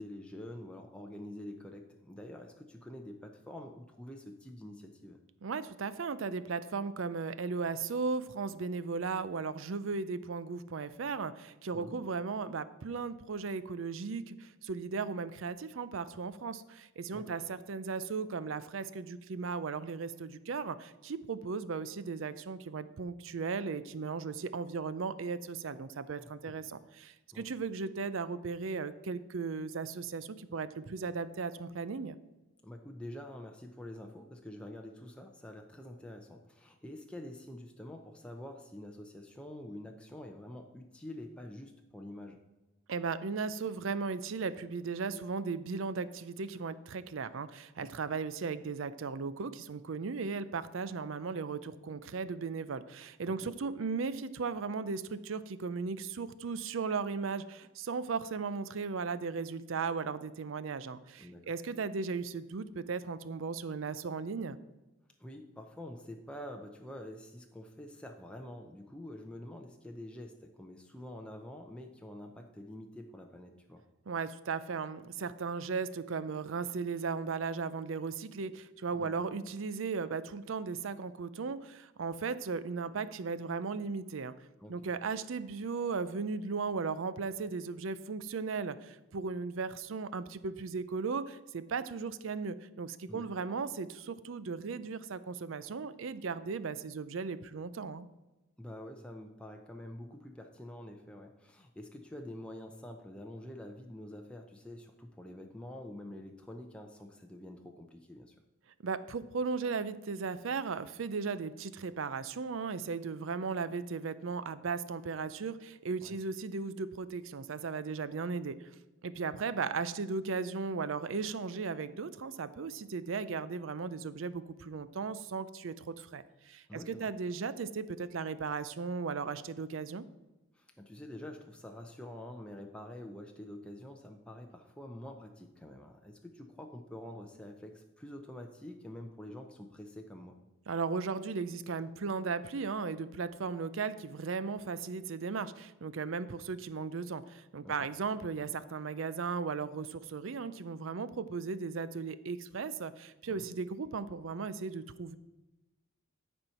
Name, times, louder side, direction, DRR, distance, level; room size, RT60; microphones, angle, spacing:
voice 1, 0.0-5.2 11.7-12.0 17.1-17.4 26.2-26.6 27.3-27.5 32.6-42.4 47.8-47.9 53.3-53.5 61.2-61.6 65.2-73.8 78.9-79.1 84.6-84.8 93.1-93.3 98.6-108.3 116.0-116.2 126.7-127.1 130.5-140.4 147.6-147.9 153.3-153.5, left 1 dB, 5° left, 2 dB, 0.5 m, -47 dB
voice 2, 5.4-32.2 42.9-64.6 74.1-84.3 84.7-98.1 108.8-118.7 119.0-130.1 140.7-155.2, right 5 dB, 75° right, 14 dB, 0.5 m, -36 dB
11.0 x 4.4 x 5.7 m, 1.0 s
head